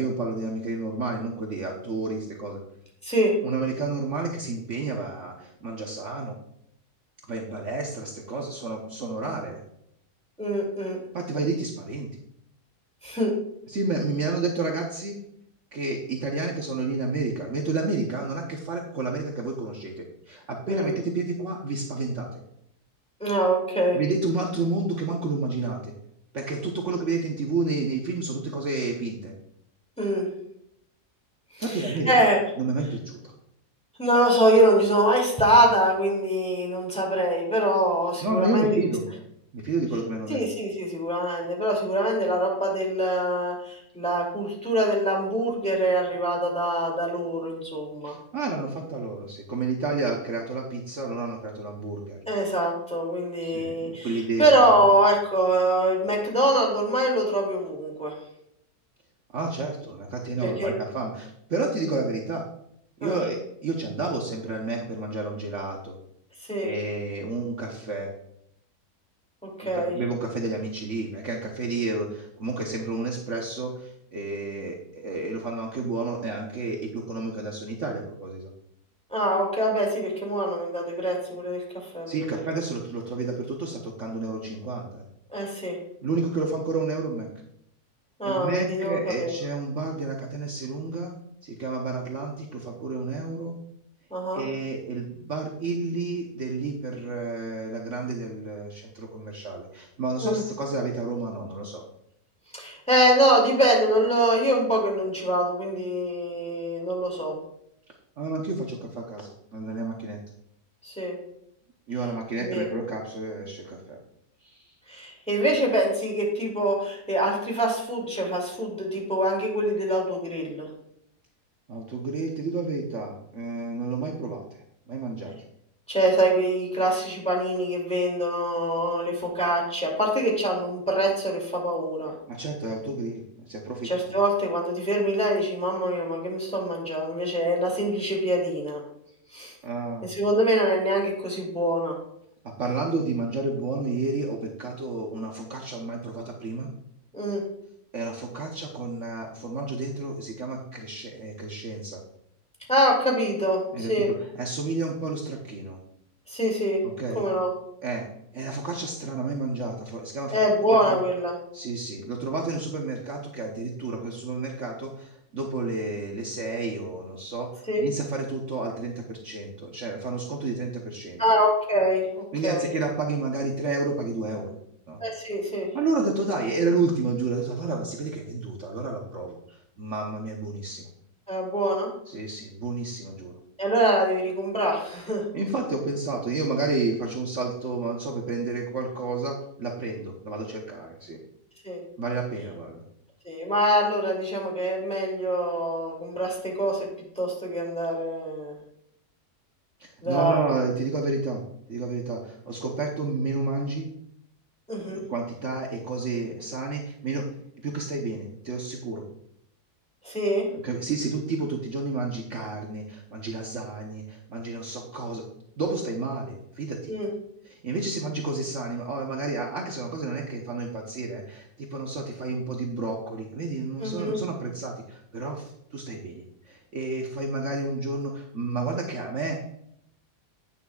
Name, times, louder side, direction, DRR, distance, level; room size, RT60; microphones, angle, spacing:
voice 1, 0.0-2.6 3.4-6.3 7.3-9.6 11.1-12.1 13.7-15.2 15.7-22.3 23.9-25.9 26.3-29.3 31.6-32.3 32.6-33.3 38.2-39.0 39.5-40.4 48.0-52.2 53.4-54.5 59.3-62.4 63.0-66.0 66.6-68.1 69.6-78.5 82.1-85.0 86.0-87.3 88.2-91.1 91.4-93.6 94.3-101.8 108.2-110.2 111.9-114.0 114.4-114.6 121.7-124.4 124.9-125.3 132.3-134.2 139.6-140.1 142.4-146.7 147.9-152.0 153.7-153.9 154.2-155.8 157.0-157.2 157.8-158.0 158.3-160.4 160.6-161.0 161.5-167.5 167.8-171.2 172.3-174.5 174.9-175.0 175.7-180.9 182.1-183.4 185.3-191.2 192.0-192.8 199.8-201.4 201.7-203.9 204.8-207.2 207.6-209.0 210.5-215.2 215.6-216.9 217.4-229.4, right 3 dB, 55° right, 0 dB, 1.2 m, -30 dB
voice 2, 3.0-3.4 10.4-11.0 13.0-13.3 20.7-20.9 23.2-24.0 30.0-30.3 31.5-32.4 34.0-38.8 40.3-48.2 52.3-58.2 60.4-60.7 63.0-63.2 66.4-66.7 69.4-69.9 79.1-82.4 85.3-85.8 88.2-89.3 94.1-94.4 100.2-100.4 102.5-107.4 110.8-111.2 112.4-112.7 114.9-120.7 125.9-132.1 133.8-138.8 139.3-139.5 140.0-142.0 147.1-147.4 152.7-154.1 156.3-156.8 157.1-157.5 160.3-161.3 167.7-167.8 171.2-172.7 175.0-175.7 181.3-181.9 183.6-185.2 191.6-191.8 193.2-196.9 197.2-198.6 200.0-200.4 204.7-205.0 210.0-210.5 216.9-217.1 223.8-224.2, right 1 dB, 5° left, -2 dB, 2.5 m, -24 dB
10.5 x 9.2 x 2.4 m, 0.74 s
omnidirectional pair, 1.7 m